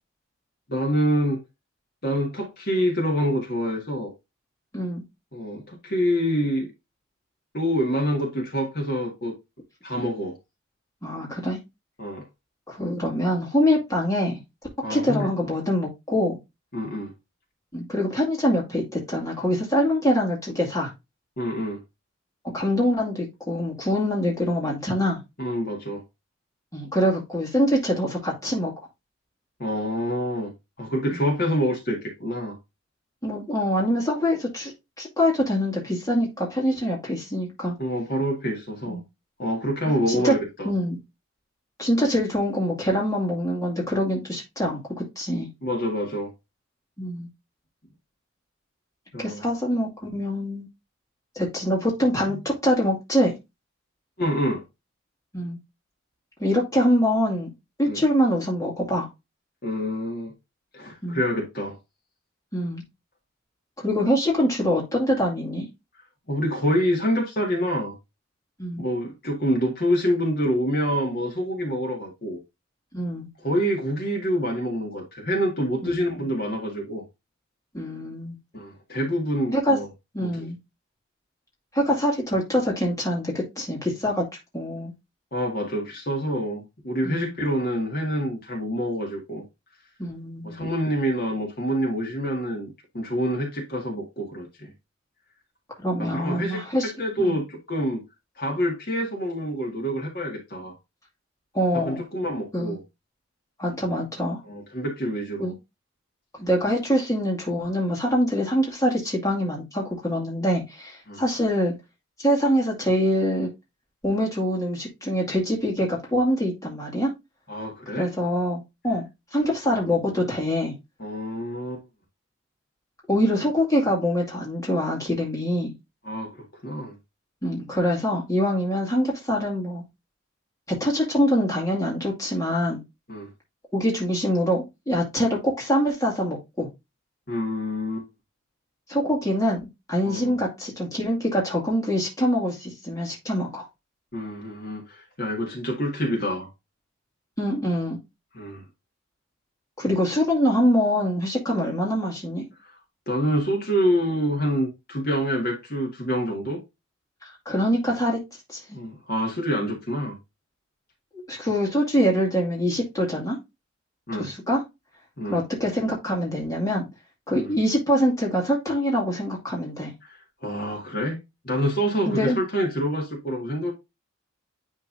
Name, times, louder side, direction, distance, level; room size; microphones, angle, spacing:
voice 1, 0.7-1.4 2.0-4.1 5.3-6.7 7.5-9.3 9.8-10.4 12.0-12.2 14.8-15.3 16.7-17.1 21.4-21.8 25.4-26.0 29.6-30.5 30.8-32.6 37.8-39.0 39.4-40.7 45.6-46.3 49.1-49.5 54.2-54.6 57.9-58.0 59.6-60.3 60.7-61.8 66.3-67.9 68.8-72.4 73.4-77.0 78.5-79.9 80.2-80.5 85.3-89.4 90.4-94.7 96.0-98.0 98.4-100.8 101.7-102.8 104.4-105.5 111.1-111.2 117.5-118.1 121.0-121.8 126.0-126.4 126.6-126.9 133.1-133.3 137.3-138.1 140.0-140.4 144.1-146.5 148.3-148.6 152.6-152.7 153.1-156.6 158.7-160.2 164.1-164.3 165.2-165.4 167.3-167.5 170.4-171.2 171.4-173.7, equal, 45° left, 1.9 m, -26 dB
voice 2, 11.0-11.6 12.7-14.4 14.9-16.4 17.7-20.9 22.4-25.2 26.7-28.7 31.1-31.2 33.2-34.7 35.0-37.8 38.9-39.0 40.1-40.3 40.6-41.0 41.8-45.5 47.0-47.3 49.2-50.7 51.4-53.3 55.3-55.6 56.4-57.5 57.8-59.1 61.0-61.2 62.5-62.8 63.8-65.7 68.6-68.8 72.9-73.3 75.8-76.0 77.7-78.4 79.5-79.8 80.1-80.6 81.7-84.3 84.5-84.9 87.0-87.3 90.0-90.6 95.8-96.9 97.2-97.4 101.5-102.0 102.5-102.8 103.6-104.4 105.4-105.5 106.4-111.7 112.2-113.5 114.0-117.1 117.9-119.1 119.3-120.7 123.1-125.7 127.4-129.8 130.7-132.8 133.7-136.7 138.9-139.6 139.9-143.7 147.4-148.0 149.8-152.4 157.2-158.2 158.5-158.6 161.1-163.4 164.1-164.6 165.3-166.9 167.3-169.9 172.1-172.4, equal, 15° left, 2.2 m, -24 dB
10.0 x 3.7 x 2.6 m
head